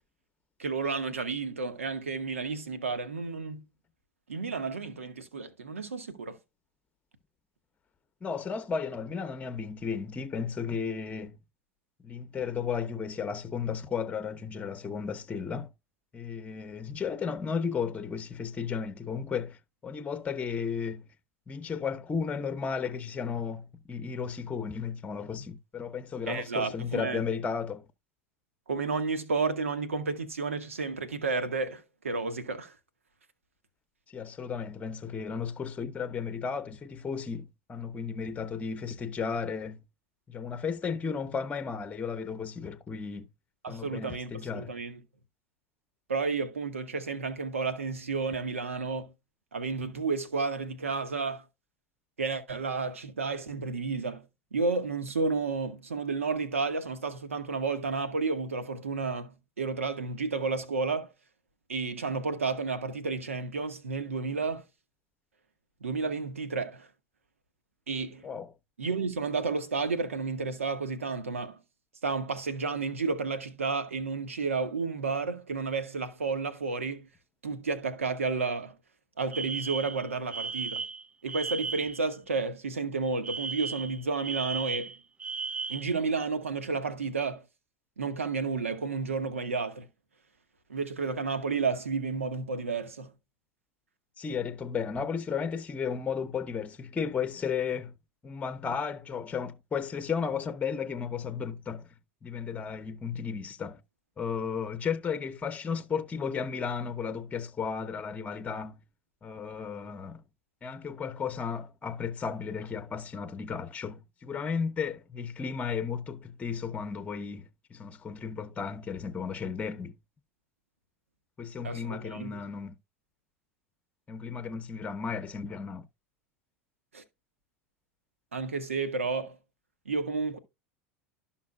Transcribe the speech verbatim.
che loro l'hanno già vinto, e anche i milanisti, mi pare. Non- non- Il Milan ha già vinto venti scudetti, non ne sono sicuro. No, se non sbaglio, no, il Milan non ne ha vinti venti. Penso che l'Inter dopo la Juve sia la seconda squadra a raggiungere la seconda stella. E, sinceramente no- non ricordo di questi festeggiamenti. Comunque ogni volta che vince qualcuno è normale che ci siano i, i rosiconi, mettiamola così. Però penso che l'anno scorso Esatto, l'Inter abbia come, meritato. come in ogni sport, in ogni competizione c'è sempre chi perde che rosica. Sì, assolutamente. Penso che l'anno scorso l'Inter abbia meritato, i suoi tifosi hanno quindi meritato di festeggiare. Diciamo, una festa in più non fa mai male, io la vedo così, per cui fanno bene a Assolutamente, festeggiare. assolutamente. Però io appunto c'è sempre anche un po' la tensione a Milano, avendo due squadre di casa, che la città è sempre divisa. Io non sono, sono del nord Italia, sono stato soltanto una volta a Napoli, ho avuto la fortuna, ero tra l'altro in gita con la scuola e ci hanno portato nella partita dei Champions nel duemila duemilaventitré. E Wow. io non sono andato allo stadio perché non mi interessava così tanto, ma stavamo passeggiando in giro per la città e non c'era un bar che non avesse la folla fuori, tutti attaccati alla- al televisore a guardare la partita. E questa differenza, cioè, si sente molto. Appunto, io sono di zona Milano e in giro a Milano, quando c'è la partita, non cambia nulla, è come un giorno come gli altri. Invece credo che a Napoli la si vive in modo un po' diverso. Sì, hai detto bene, a Napoli sicuramente si vive in un modo un po' diverso, il che può essere un vantaggio, cioè un- può essere sia una cosa bella che una cosa brutta, dipende dai punti di vista. Eh, certo è che il fascino sportivo che ha Milano con la doppia squadra, la rivalità, eh, è anche un qualcosa apprezzabile da chi è appassionato di calcio. Sicuramente il clima è molto più teso quando poi ci sono scontri importanti, ad esempio quando c'è il derby. Questo è un clima che non, Assolutamente. non- è un clima che non si vivrà mai, ad esempio, a Napoli. Anche se però io comunque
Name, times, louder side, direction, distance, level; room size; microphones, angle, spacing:
voice 1, 0.6-3.6 4.3-6.4 26.3-27.2 28.7-32.7 43.6-45.0 46.1-49.1 49.5-51.4 52.2-61.1 61.7-64.6 65.8-66.9 67.9-68.3 68.8-71.6 72.0-77.1 77.4-78.7 79.2-80.8 81.2-85.0 85.7-87.4 88.0-89.9 90.7-93.1 121.6-122.4 126.9-127.0 128.3-129.4 129.9-130.4, right 4 dB, 80° right, 1.0 m, -31 dB
voice 2, 8.2-11.4 12.0-15.7 16.1-19.6 19.8-21.1 21.5-27.9 34.1-39.8 40.3-43.3 43.7-44.8 68.2-68.5 94.2-97.9 98.2-101.9 102.2-103.8 104.2-108.8 109.2-110.2 110.6-120.0 121.4-122.8 124.1-125.9, left 6 dB, 20° left, 0.8 m, -34 dB
Alarm, 79.3-82.0 83.2-86.0, right 5 dB, 15° right, 0.4 m, -36 dB
12.5 x 5.7 x 2.3 m
figure-of-eight pair, 75°, 7 cm